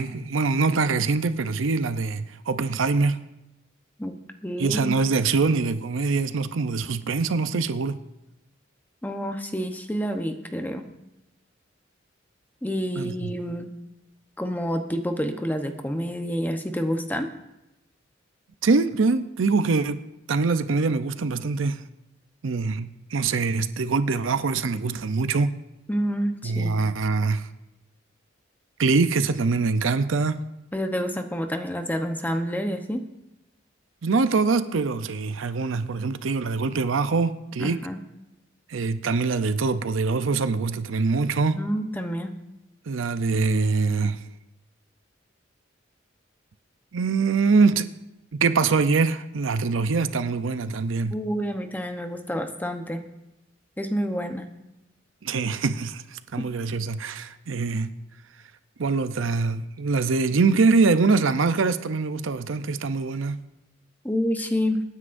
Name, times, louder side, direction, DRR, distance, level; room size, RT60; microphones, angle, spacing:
voice 1, 0.0-3.2 4.6-8.0 13.0-13.3 18.6-20.0 20.3-21.8 22.4-25.5 26.4-27.5 28.8-30.4 34.0-37.8 38.7-41.6 42.9-44.2 46.9-47.9 48.3-51.1 55.2-57.9 58.8-63.4, right 4 dB, 80° right, 11 dB, 0.6 m, -24 dB
voice 2, 4.0-5.0 9.0-10.9 12.6-13.7 14.4-17.3 25.9-26.8 30.7-33.0 37.6-38.0 41.5-42.4 51.1-53.0 53.8-54.5 64.0-64.8, equal, 10° left, 6 dB, 0.9 m, -28 dB
26.0 x 9.7 x 2.6 m, 0.93 s
head